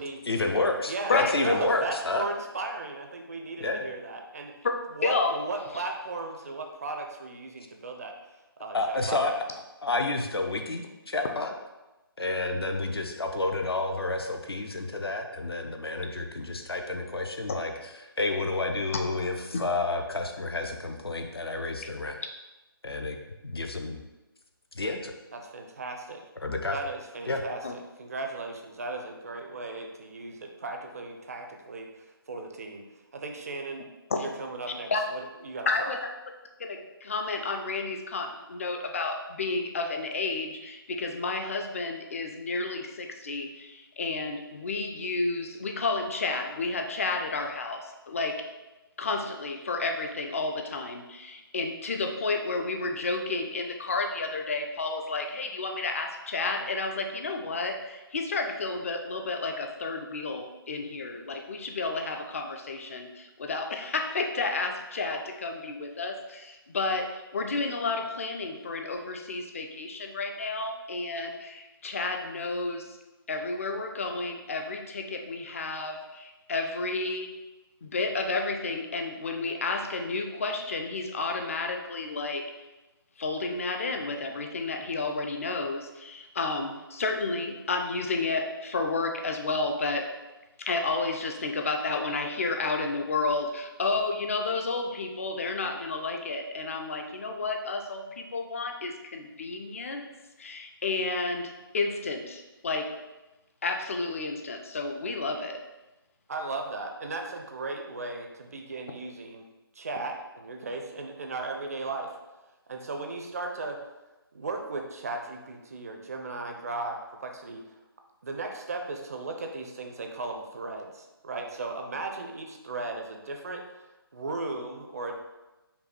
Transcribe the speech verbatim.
Even worse. Yeah, that's right. even worse. That's huh? more inspiring. I think we needed yeah. to hear that. And what, what platforms and what products were you using to build that? Uh, uh, so I, I used a wiki chatbot, and then we just uploaded all of our S O Ps into that, and then the manager can just type in a question like, hey, what do I do if uh, a customer has a complaint that I raised their rent? And it gives them the answer. That's fantastic. Or the that is fantastic. Yeah. Congratulations. That is a great way to use it practically, tactically for the team. I think, Shannon, you're coming up next. Yeah. What you got? I was going to comment on Randy's con- note about being of an age, because my husband is nearly sixty, and we use, we call him Chad. We have Chad at our house, like constantly for everything, all the time. And to the point where we were joking in the car the other day, Paul was like, hey, do you want me to ask Chad? And I was like, you know what? He's starting to feel a, bit, a little bit like a third wheel in here. Like, we should be able to have a conversation without having to ask Chad to come be with us. But we're doing a lot of planning for an overseas vacation right now. And Chad knows everywhere we're going, every ticket we have, every bit of everything, and when we ask a new question, he's automatically like folding that in with everything that he already knows. Um, certainly I'm using it for work as well, but I always just think about that when I hear out in the world, oh, you know, those old people, they're not gonna like it. And I'm like, you know what us old people want is convenience and instant, like absolutely instant. So we love it. I love that. And that's a great way to begin using chat, in your case, in, in our everyday life. And so when you start to work with ChatGPT or Gemini, Grok, Perplexity, the next step is to look at these things, they call them threads, right? So imagine each thread is a different room or a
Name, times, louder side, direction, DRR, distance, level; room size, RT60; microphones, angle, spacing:
voice 1, 0.2-2.3 3.6-3.8 8.7-9.3 9.8-11.5 12.2-22.2 22.8-24.0 24.7-25.1 26.4-26.8 27.3-27.4, left 2 dB, 75° left, 3 dB, 0.6 m, -30 dB
voice 2, 0.9-4.5 4.9-8.1 8.6-9.4 25.3-26.2 26.7-32.8 33.1-33.9 34.2-36.0 106.3-109.4 109.7-112.1 112.7-113.9 114.3-117.6 118.2-123.8 124.1-125.1, right 3 dB, 40° right, 3 dB, 0.5 m, -36 dB
voice 3, 5.0-5.3 19.5-19.6 27.6-27.8 34.1-34.3 34.9-35.0 35.7-36.0 36.6-48.4 49.0-73.0 73.3-77.3 77.8-82.4 83.2-90.1 90.6-100.1 100.4-102.9 103.6-105.6, left 3 dB, 35° left, 4 dB, 0.4 m, -31 dB
5.2 x 2.2 x 4.3 m, 1.1 s
figure-of-eight pair, 150°, 13 cm